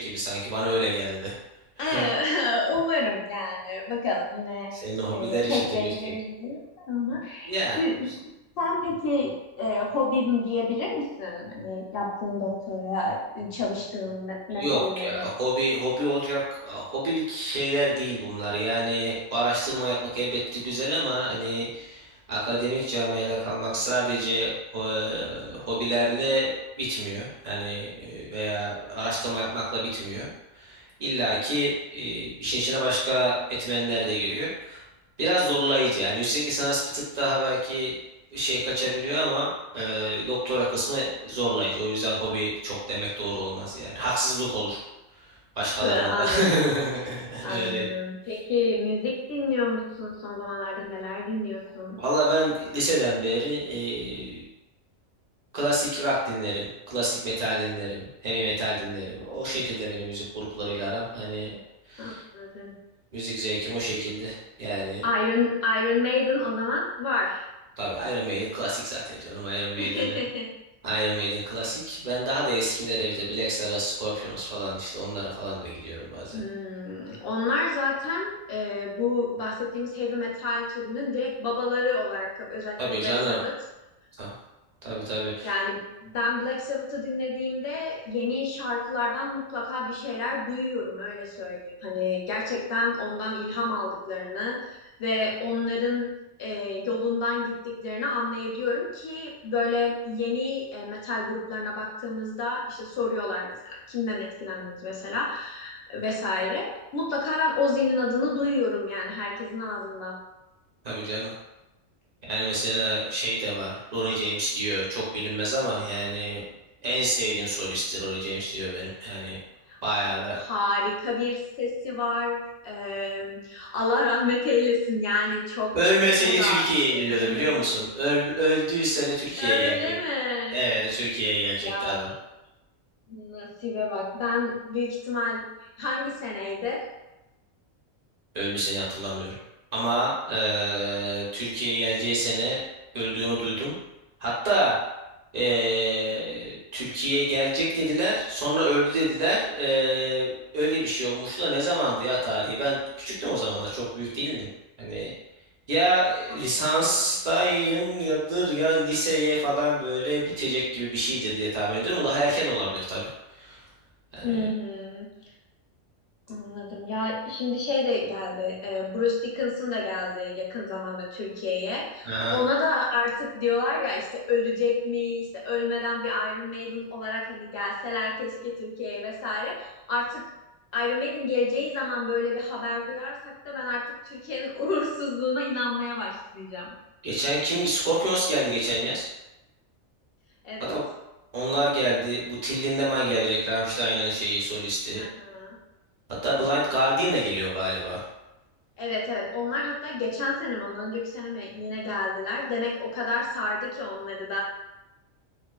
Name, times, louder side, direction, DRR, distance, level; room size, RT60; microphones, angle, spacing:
voice 1, 0.0-1.3 1.8-2.1 4.7-6.1 7.5-7.8 14.5-30.3 30.5-34.8 35.2-38.0 38.3-39.5 39.7-44.8 45.6-47.9 52.0-54.5 55.5-61.6 61.9-62.2 63.1-65.1 67.8-70.2 70.8-76.4 82.8-83.4 84.2-84.3 84.8-85.5 110.8-111.3 112.3-116.4 116.8-119.4 119.8-120.4 125.7-129.9 130.5-132.1 138.3-139.4 139.7-142.6 142.9-143.7 144.2-144.8 145.3-154.5 154.8-155.1 155.7-163.1 163.3-163.6 164.1-164.2 172.1-172.3 187.0-189.1 190.6-190.8 191.3-195.0 196.2-198.0, right 1 dB, 45° right, -6 dB, 0.5 m, -27 dB
voice 2, 1.8-4.7 5.1-8.1 8.5-15.3 45.8-46.7 47.4-52.0 62.0-62.7 65.0-67.5 69.8-70.5 76.3-83.5 85.4-96.1 96.4-110.1 119.7-125.7 126.0-127.9 129.4-130.6 131.6-132.2 133.1-135.4 135.8-136.8 156.3-157.0 164.2-165.1 166.3-180.2 180.7-186.7 190.4-190.7 195.0-195.6 198.8-204.4, left 3 dB, 60° left, -3 dB, 0.6 m, -29 dB
2.4 x 2.3 x 2.2 m, 0.96 s
omnidirectional pair, 1.4 m